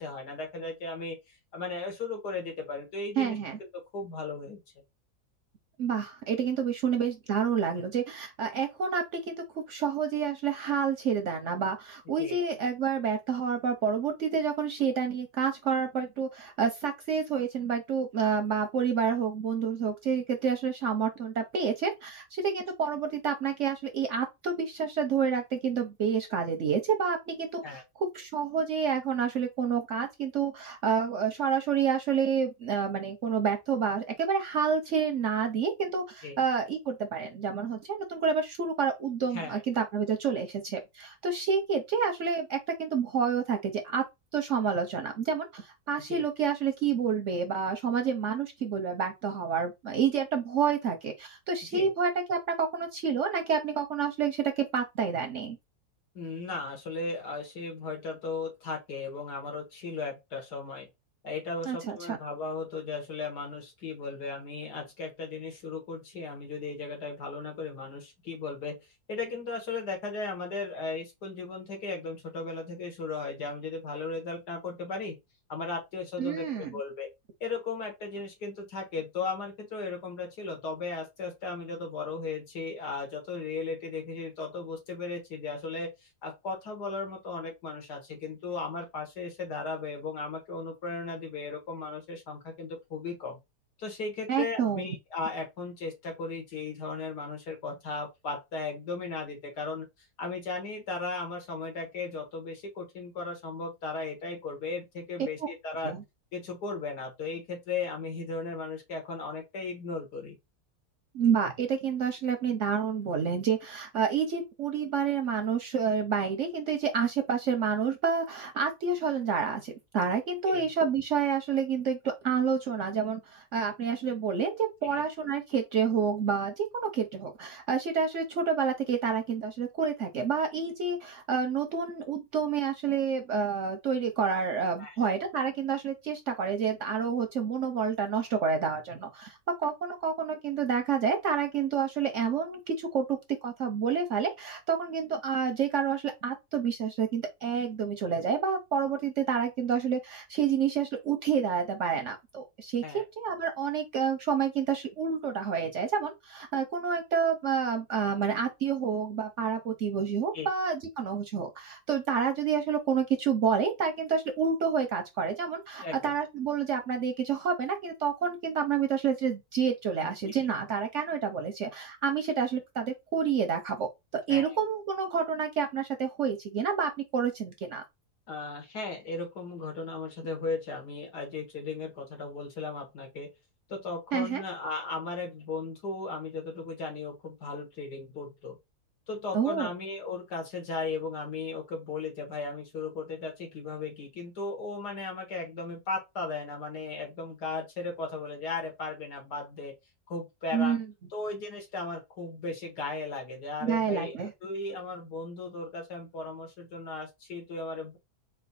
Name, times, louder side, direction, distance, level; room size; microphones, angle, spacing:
voice 1, 0.0-4.6 12.2-12.4 27.6-27.8 36.2-36.4 39.3-39.6 46.1-46.2 51.7-51.9 56.2-60.9 61.2-68.8 69.1-75.2 75.5-77.1 77.4-93.4 93.8-99.9 100.2-105.9 106.3-110.4 120.5-120.6 124.9-125.0 134.8-135.0 152.8-153.0 160.3-160.5 165.8-166.0 170.0-170.4 174.3-174.6 178.3-183.3 183.7-188.6 189.1-199.8 200.1-200.8 201.1-208.0, left 4 dB, 80° left, 2.0 m, -36 dB
voice 2, 3.2-3.6 5.8-44.0 44.3-55.6 61.7-62.2 76.2-76.7 94.3-95.0 105.2-105.5 105.8-106.0 111.1-177.8 184.1-184.4 189.3-189.7 200.5-200.8 203.6-204.3, right 6 dB, 65° right, 0.8 m, -29 dB
4.3 x 2.3 x 4.0 m
omnidirectional pair, 1.7 m